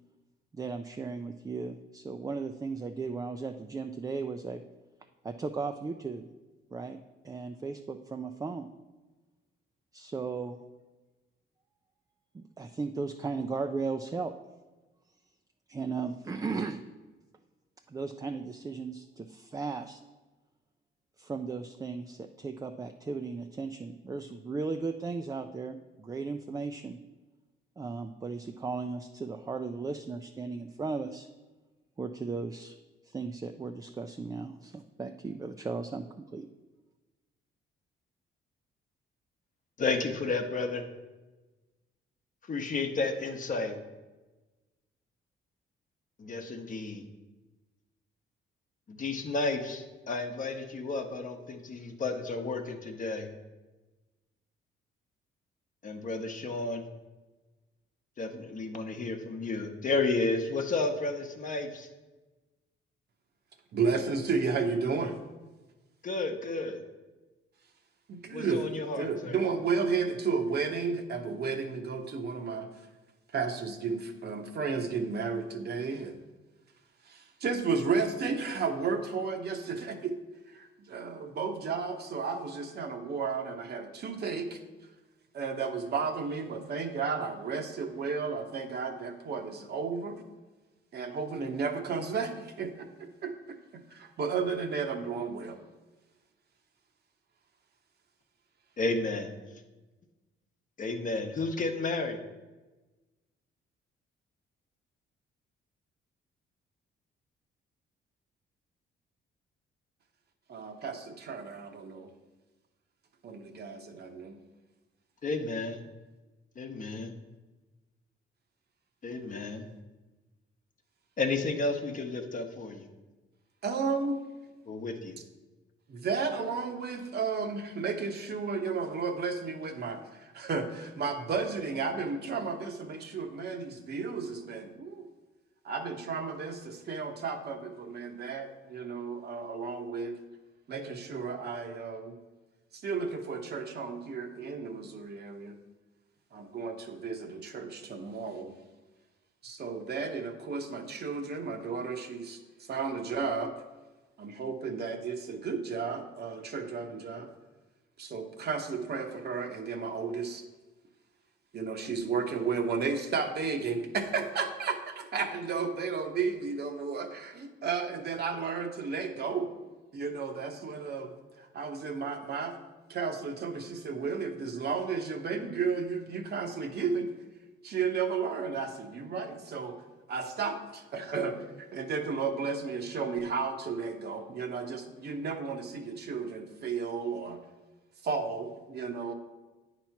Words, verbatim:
that I'm sharing with you. So one of the things I did when I was at the gym today was I, I took off YouTube, right, and Facebook from my phone. So I think those kind of guardrails help. And um, those kind of decisions to fast from those things that take up activity and attention. There's really good things out there, great information. Um, but is he calling us to the heart of the listener standing in front of us, or to those things that we're discussing now? So back to you, Brother Charles. I'm complete. Thank you for that, brother. Appreciate that insight. Yes, indeed. These knives, I invited you up. I don't think these buttons are working today. And Brother Sean, definitely want to hear from you. There he is. What's up, Brother Snipes? Blessings to you. How you doing? Good, good. Good. What's on your heart, sir? Doing well, headed to a wedding. I have a wedding to go to. One of my pastors' getting um, friends getting married today. And just was resting. I worked hard yesterday, uh, both jobs, so I was just kind of wore out, and I had a toothache uh, that was bothering me, but thank God I rested well. I thank God that part is over, and hoping it never comes back. But other than that, I'm doing well. Amen. Amen. Who's getting married? Uh, Pastor Turner, I don't know. One of the guys that I knew. Amen. Amen. Amen. Anything else we can lift up for you? Um, or with you? That, along with um, making sure, you know, the Lord bless me with my my budgeting. I've been trying my best to make sure, man, these bills has been, whew, I've been trying my best to stay on top of it, but man, that, you know, uh, along with making sure I, um, still looking for a church home here in the Missouri area. I'm going to visit a church tomorrow. So that, and of course my children, my daughter, she's found a job. I'm hoping that it's a good job, a uh, truck driving job. So constantly praying for her. And then my oldest, you know, she's working well. When they stop begging, I know they don't need me no more. Uh, and then I learned to let go. You know, that's when uh, I was in my, my counselor told me, she said, well, if as long as your baby girl, you, you constantly giving, she'll never learn. I said, you're right. So I stopped. And then the Lord blessed me and showed me how to let go. You know, just, you never want to see your children fail or fall, you know.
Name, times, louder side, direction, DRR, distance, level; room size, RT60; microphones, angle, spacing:
voice 1, 0.5-4.6 5.2-6.3 6.7-7.0 7.2-8.7 9.9-10.6 12.3-14.3 15.7-16.8 17.9-20.0 21.2-27.0 27.8-31.3 32.0-32.7 33.0-36.5, right 4 dB, 20° right, 6 dB, 0.3 m, -36 dB
voice 2, 39.8-40.8 42.5-43.7 46.2-47.0 48.9-53.3 55.8-56.9 58.2-61.9 66.0-66.8 68.3-69.4 98.8-99.3 100.8-102.2 115.2-115.8 116.6-117.1 119.0-119.6 121.2-122.8 124.6-125.2, left 3 dB, 40° left, 5 dB, 0.9 m, -32 dB
voice 3, 63.7-65.2 68.1-68.7 69.0-72.7 73.3-76.2 77.0-80.1 80.5-84.6 85.3-90.2 90.9-95.6 110.5-112.1 113.2-114.4 123.6-124.2 125.9-135.1 135.6-140.1 140.7-142.2 142.7-145.6 146.3-148.6 149.4-152.4 152.7-153.5 154.2-157.3 158.0-160.4 161.5-169.5 169.9-172.5 172.9-177.1 177.6-179.8 180.1-187.4 188.0-189.1, right 5 dB, 55° right, 6 dB, 0.9 m, -33 dB
8.9 x 3.0 x 5.7 m, 1.2 s
cardioid pair, 90°, 20 cm